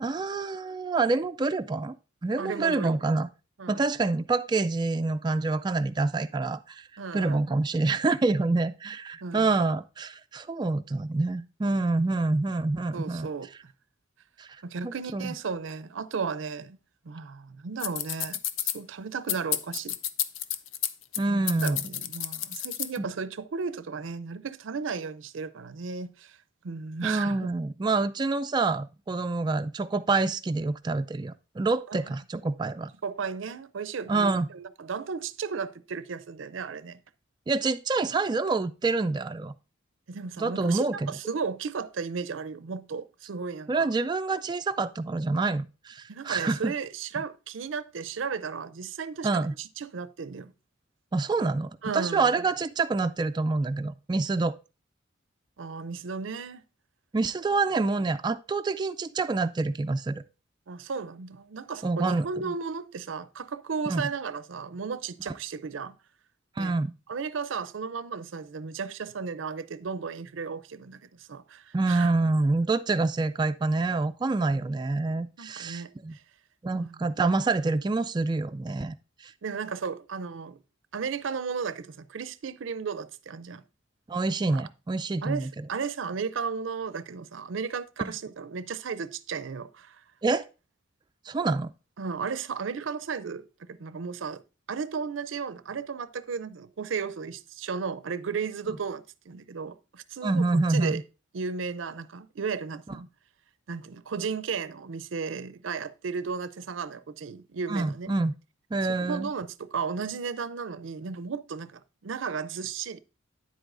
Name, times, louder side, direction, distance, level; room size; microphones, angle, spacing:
voice 1, 0.0-1.9 2.2-3.3 3.7-6.9 7.1-13.3 14.4-14.5 14.8-15.3 21.2-21.8 27.0-32.9 34.1-34.5 37.5-39.5 40.4-41.1 43.7-46.7 49.2-49.5 51.1-54.5 57.1-60.2 61.8-62.5 63.9-64.0 66.6-66.9 71.7-76.1 76.6-78.9 79.2-79.3 84.1-85.5 90.2-90.5 91.3-91.7 100.2-101.0 107.7-108.3 108.7-109.3, right 3 dB, 25° right, 0.3 m, -27 dB
voice 2, 2.4-2.9 3.6-3.9 7.0-7.4 9.2-9.5 12.9-13.5 14.6-16.8 17.0-20.0 21.3-26.4 26.6-27.5 31.9-32.2 33.0-37.0 40.1-43.9 46.1-50.5 51.8-52.3 55.6-56.6 60.7-66.0 66.6-66.8 67.1-72.1 75.4-76.2 76.7-77.0 79.4-80.6 80.9-83.6 84.5-84.7 85.2-90.0 92.0-94.4 94.7-101.0 101.3-103.1 103.7-108.1 108.9-113.0, right 5 dB, 80° right, 0.5 m, -35 dB
sound 1, 17.8-18.8 19.3-21.2 21.5-23.0, left 11 dB, 80° left, 0.6 m, -30 dB
9.5 x 8.0 x 2.5 m
head